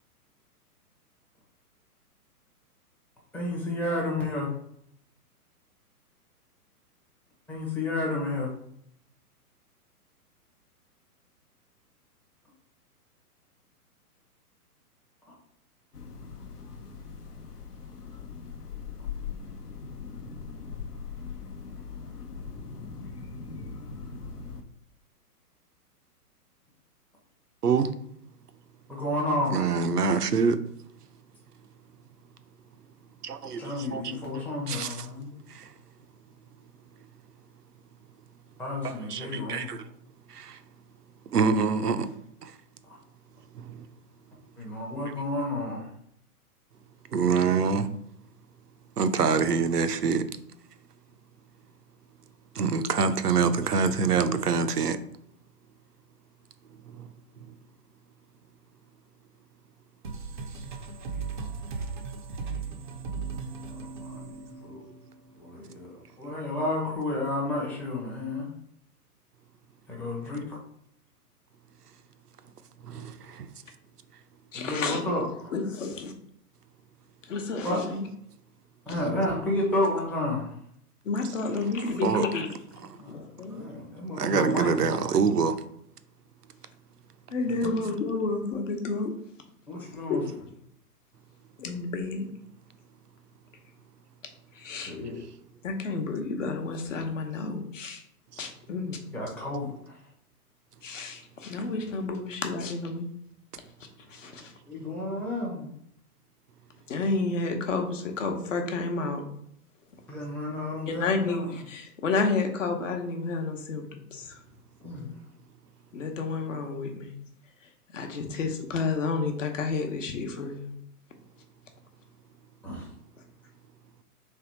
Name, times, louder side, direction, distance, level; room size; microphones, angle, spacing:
voice 1, 3.3-4.5 7.5-8.5 28.9-29.6 33.6-35.4 38.6-39.7 42.8-43.0 44.6-45.9 63.7-64.8 65.3-68.5 69.9-70.6 74.5-75.3 77.6-77.8 78.9-80.5 83.0-85.0 87.6-87.7 89.7-90.2 94.9-95.2 99.1-100.0 104.7-105.7 110.1-111.6 114.8-115.1 122.6-122.9, left 2 dB, 5° left, 0.6 m, -31 dB
sound 1, 15.9-24.6, left 5 dB, 75° left, 0.8 m, -40 dB
voice 2, 29.5-30.6 33.2-34.0 34.7-35.0 35.5-35.7 38.8-39.9 40.3-40.6 41.3-42.1 42.4-42.5 43.5-43.9 47.1-47.9 49.0-50.2 52.5-55.0 56.9-57.1 72.8-73.5 82.0-82.3 84.2-85.6 98.3-98.4, right 5 dB, 80° right, 0.6 m, -25 dB
sound 2, 60.0-65.3, right 5 dB, 35° right, 0.5 m, -37 dB
voice 3, 74.5-75.0 75.5-76.1 77.3-78.1 81.0-82.5 83.1-83.7 87.3-89.1 90.1-90.5 91.6-92.3 94.5-94.9 95.6-98.0 98.4-99.0 100.8-103.1 104.1-104.5 106.9-109.2 110.9-114.4 115.9-117.1 117.9-120.7, left 3 dB, 55° left, 1.0 m, -30 dB
3.4 x 3.4 x 4.4 m
figure-of-eight pair, 120°, 47 cm